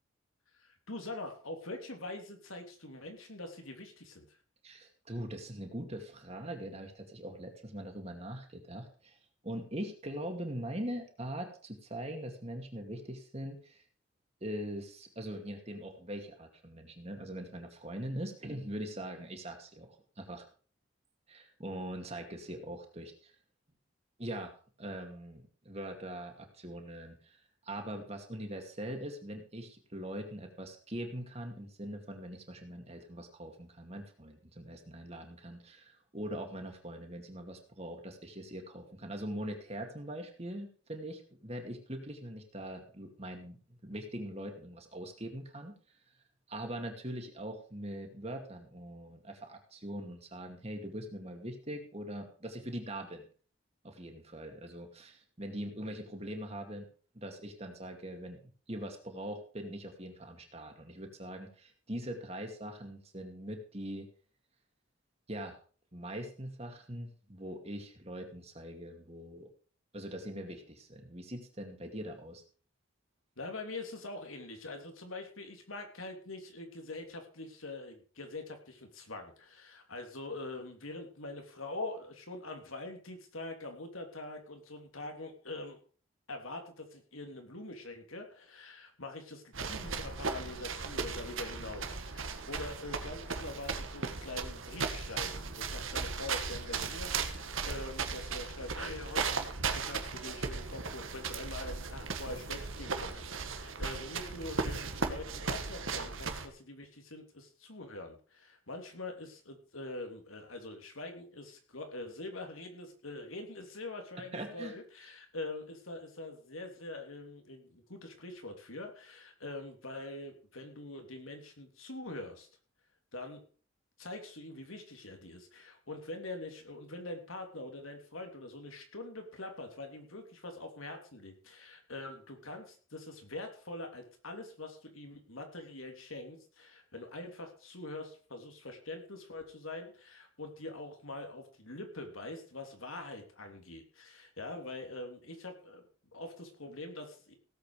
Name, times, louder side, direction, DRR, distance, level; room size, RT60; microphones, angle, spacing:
voice 1, 0.6-4.4 73.4-85.8 86.3-122.5 123.1-123.4 124.0-145.8 146.1-147.3, left 2 dB, 85° left, 4 dB, 3.2 m, -44 dB
voice 2, 4.6-9.2 9.4-13.8 14.4-20.5 21.3-23.3 24.2-24.5 24.8-27.4 27.6-43.6 43.8-45.7 46.5-53.3 53.8-56.9 57.1-58.4 58.7-64.1 65.3-65.6 65.9-69.5 69.9-72.4 114.3-114.7, right 1 dB, 30° right, 4 dB, 2.4 m, -42 dB
running forest snow, 89.5-106.5, right 4 dB, 75° right, 1.7 m, -37 dB
17.5 x 8.1 x 5.0 m, 0.41 s
head